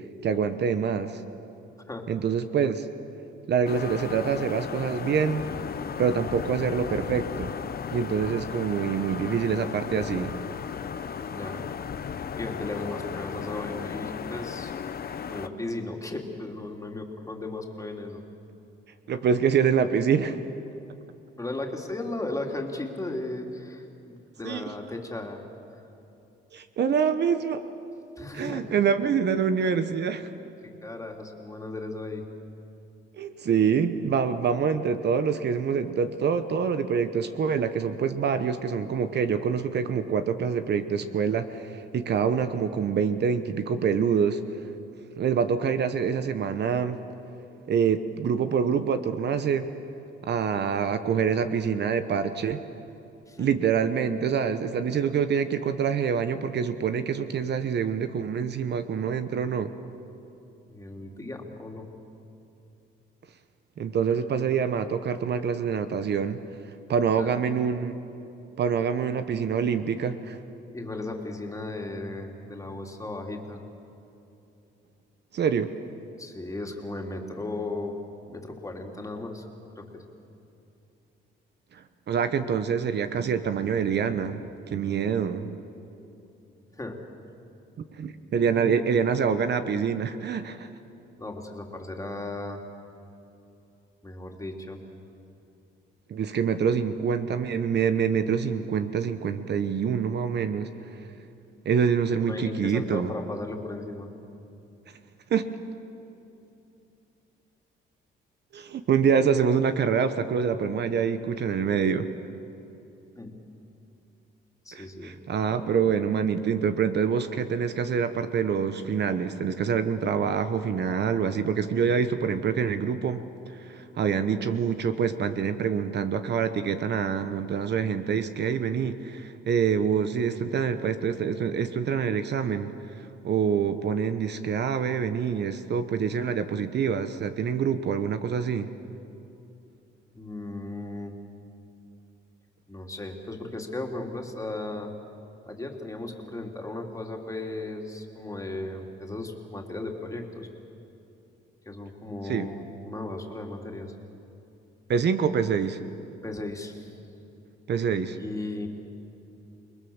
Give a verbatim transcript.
que aguante de más. Entonces, pues, la regla se, se trata de hacer las cosas bien, pero tampoco hacerlo perfecto. Y entonces es como muy, muy difícil esa parte así. Ya, y el que le hago más pruebas a esa vaina ahí, pues, en la piscina, que pues no, no hay me ocurre dónde más prueben eso. Lo peor es que si es en la piscina. Pero en la que estoy al lado de la canchita de, de Sí, la techada. es la misma. En la piscina de la universidad. ¿Qué carajos? ¿Cómo van a hacer eso ahí? Sí, va- vamos entre todos los que hacemos, to- todo- todos los de proyecto escuela, que son pues varios, que son como que yo conozco que hay como cuatro clases de proyecto escuela y cada una como con veinte, veinte y pico peludos. Les va a tocar ir a hacer esa semana eh, grupo por grupo a turnarse a, a coger esa piscina de parche. Literalmente, o sea, es- están diciendo que no tiene que ir con traje de baño porque supone que eso quién sabe si se hunde con uno encima, con uno dentro o no. El diablo. Entonces, para ese día me va a tocar tomar clases de natación para no ahogarme en un, para no ahogarme en una piscina olímpica. Igual esa piscina de, de la U está bajita. ¿Serio? Sí, es como de metro, metro cuarenta nada más, creo que es. O sea que entonces sería casi el tamaño de Eliana. Qué miedo. Eliana, Eliana se ahoga en la piscina. No, pues esa parcera, mejor dicho. Dice que metro cincuenta, me- me- me- metro cincuenta, cincuenta y uno más o menos. Eso sí no ser No muy hay ni que saltar chiquito. para pasarle por encima. Un día de eso hacemos una carrera de obstáculos y la ponemos allá y cucho en el medio. Sí, sí. Ah, pero bueno, manito, entonces, pero entonces vos qué tenés que hacer aparte de los finales, tenés que hacer algún trabajo final o así, porque es que yo ya he visto, por ejemplo, que en el grupo habían dicho mucho, pues mantienen preguntando acá la etiqueta nada, un montonazo de gente dice que, hey, vení, eh, vos si esto entra en el, esto, esto, esto, esto entra en el examen, o ponen disque, ah, ve, vení, esto, pues ya hicieron las diapositivas, o sea, tienen grupo, alguna cosa así. Mm, no sé, pues porque es que, por ejemplo, hasta ayer teníamos que presentar una cosa, pues, como de esas materias de proyectos, que son Sí, como una basura de materias. p cinco o p seis, p seis. p seis. Y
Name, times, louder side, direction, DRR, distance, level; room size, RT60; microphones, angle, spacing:
voice 1, 0.2-1.2 2.1-2.9 3.5-5.5 6.0-7.5 7.9-10.3 19.1-20.4 24.4-24.6 26.5-27.6 28.3-30.3 33.2-44.4 45.2-47.0 47.7-49.7 50.2-52.6 53.4-59.7 63.8-66.4 66.9-67.9 68.6-70.4 75.3-75.7 81.7-84.4 84.7-85.5 87.9-90.7 96.1-100.7 101.0-101.1 101.6-103.1 105.3-105.5 108.5-112.1 114.7-132.7 133.2-138.7 152.2-152.5 154.9-155.8 157.7-158.2, right 7 dB, 60° right, 10 dB, 1.1 m, -26 dB
sound 1, 3.7-15.5, left 7 dB, 50° left, 1.1 m, -35 dB
voice 2, 11.3-11.7 12.4-14.7 15.3-18.2 21.4-25.4 28.2-28.8 30.6-32.2 53.3-53.5 60.7-61.9 67.2-67.4 70.7-73.6 76.2-78.0 78.3-79.5 79.8-80.0 86.7-87.0 91.2-92.6 94.0-94.8 102.3-104.1 113.2-113.3 114.6-115.2 140.1-141.1 142.7-144.9 145.4-150.5 151.6-153.9 156.2-157.0 158.2-158.7, left 2 dB, 15° left, 1 dB, 3.3 m, -36 dB
29.0 x 20.5 x 7.3 m, 2.8 s
cardioid pair, 90°, 20 cm